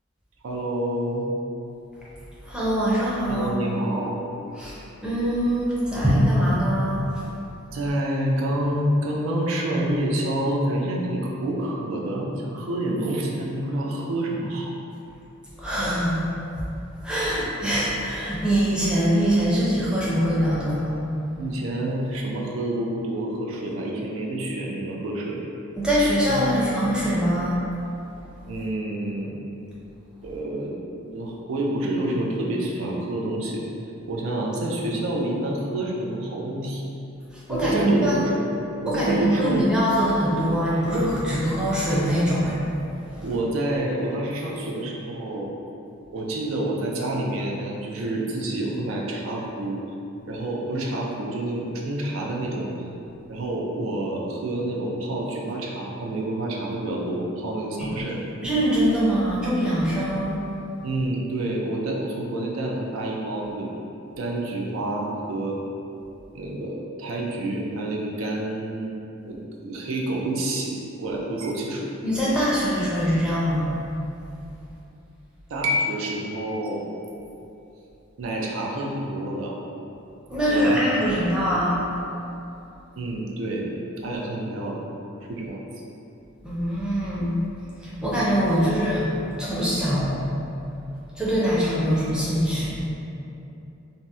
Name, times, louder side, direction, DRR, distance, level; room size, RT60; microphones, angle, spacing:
voice 1, 0.4-1.3 3.3-4.2 7.7-14.7 21.4-25.4 26.3-26.5 28.4-29.3 30.2-33.6 34.1-36.8 37.5-38.4 38.8-39.7 43.2-45.5 46.1-49.8 50.3-52.7 53.3-58.2 60.8-63.7 64.2-65.6 66.3-69.0 69.2-71.9 75.5-76.8 78.2-79.6 80.5-81.2 82.9-83.7 84.0-84.8 85.3-85.6, right 1 dB, 70° right, -2 dB, 0.4 m, -28 dB
voice 2, 2.4-3.5 4.6-7.2 15.6-16.3 17.0-20.9 25.8-27.6 37.5-38.2 38.9-42.6 43.1-43.2 57.8-57.9 58.4-60.4 60.8-61.0 72.0-73.7 80.3-81.8 86.4-87.4 87.8-89.1 89.3-90.2 91.2-92.8, equal, 5° right, -9 dB, 0.5 m, -23 dB
2.7 x 2.0 x 3.4 m, 2.8 s
head